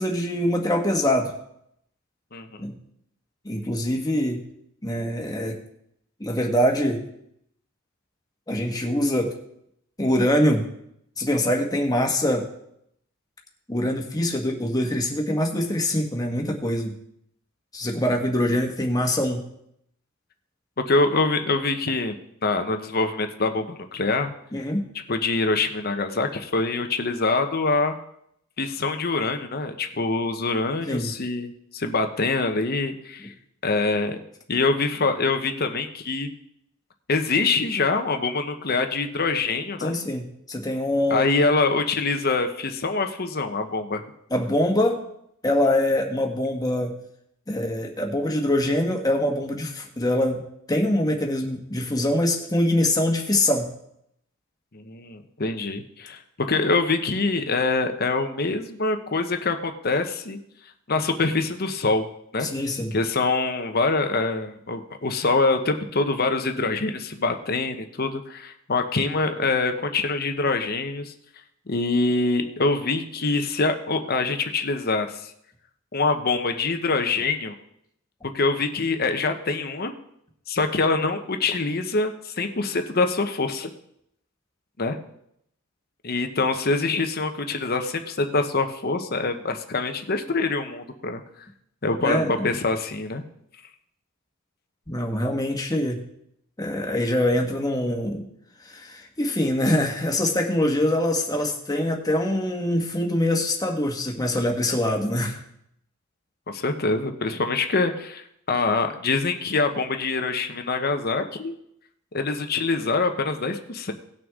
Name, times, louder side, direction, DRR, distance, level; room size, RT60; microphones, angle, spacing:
voice 1, 0.0-1.3 2.6-2.7 3.4-4.4 4.8-5.6 6.2-7.0 8.5-9.3 10.0-10.7 11.2-12.5 13.7-16.9 17.7-19.5 24.5-24.9 30.9-31.1 39.8-41.3 44.3-45.0 45.4-47.0 47.5-53.7 62.4-62.9 92.0-92.4 94.9-96.1 96.6-98.2 98.6-105.4, left 1 dB, 15° left, 1 dB, 1.5 m, -24 dB
voice 2, 2.3-2.7 20.9-24.3 25.1-27.9 28.6-33.3 33.6-34.2 34.5-36.3 37.1-39.9 41.1-44.0 54.7-60.4 60.9-62.1 62.3-62.5 62.9-71.1 71.7-75.3 75.9-77.5 78.3-79.9 80.5-83.7 84.8-85.0 86.0-91.2 91.8-93.2 106.5-111.5 112.1-113.9, left 3 dB, 45° left, 7 dB, 1.0 m, -25 dB
18.5 x 6.2 x 3.7 m, 0.75 s
head